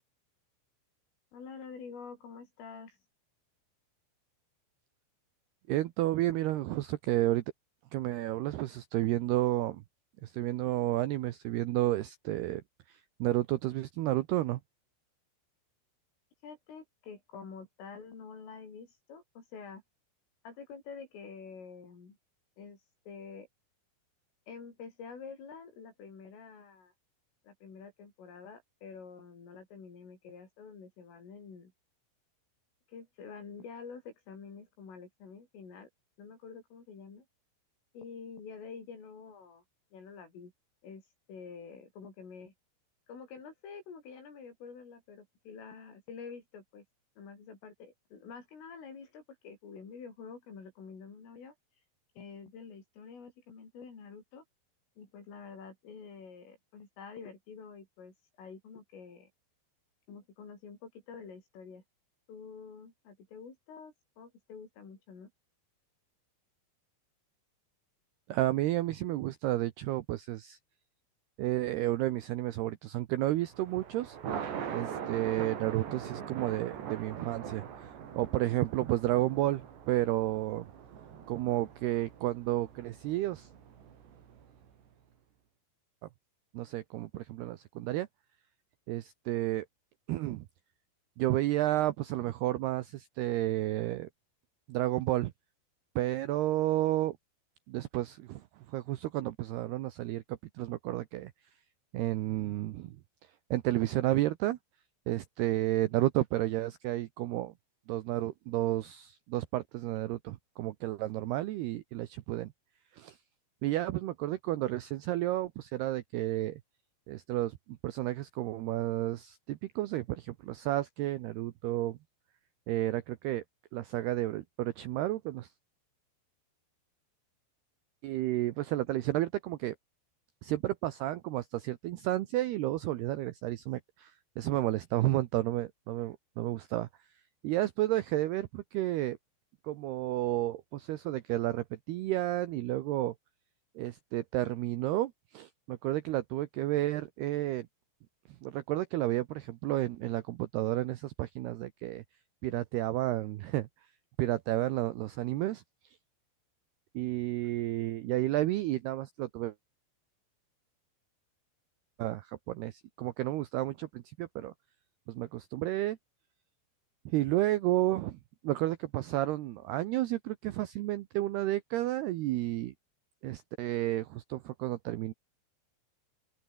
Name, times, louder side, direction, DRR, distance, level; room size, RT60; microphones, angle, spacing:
voice 1, 1.3-3.0 16.4-19.8 20.4-22.2 22.6-22.8 23.1-23.5 24.5-26.9 27.4-31.7 32.9-35.9 36.2-37.3 37.9-39.6 39.9-40.5 40.8-41.0 41.3-42.5 43.1-46.8 47.2-51.5 52.2-54.4 55.0-59.3 60.1-61.8 62.3-65.3, left 5 dB, 70° left, 9.6 m, -48 dB
voice 2, 5.7-7.4 7.9-9.8 10.2-12.6 12.9-14.6 68.3-70.6 71.4-74.2 74.7-80.7 81.3-83.5 86.5-88.1 88.9-89.7 90.1-90.4 91.2-94.1 94.7-95.3 96.0-97.2 97.7-101.3 101.9-103.0 103.5-104.6 105.1-107.5 107.9-112.5 112.9-113.2 113.6-116.6 117.1-122.0 122.7-123.4 123.7-125.5 128.0-129.7 130.4-136.9 137.4-139.2 139.6-143.1 143.8-147.7 148.4-152.0 152.4-153.7 154.2-155.6 156.9-159.5 162.0-164.5 165.1-166.0 167.1-168.2 168.4-172.7 173.2-175.1, right 15 dB, 85° right, 2.3 m, -31 dB
Thunder, 73.4-84.7, right 8 dB, 60° right, 5.4 m, -42 dB
open air
omnidirectional pair, 5.9 m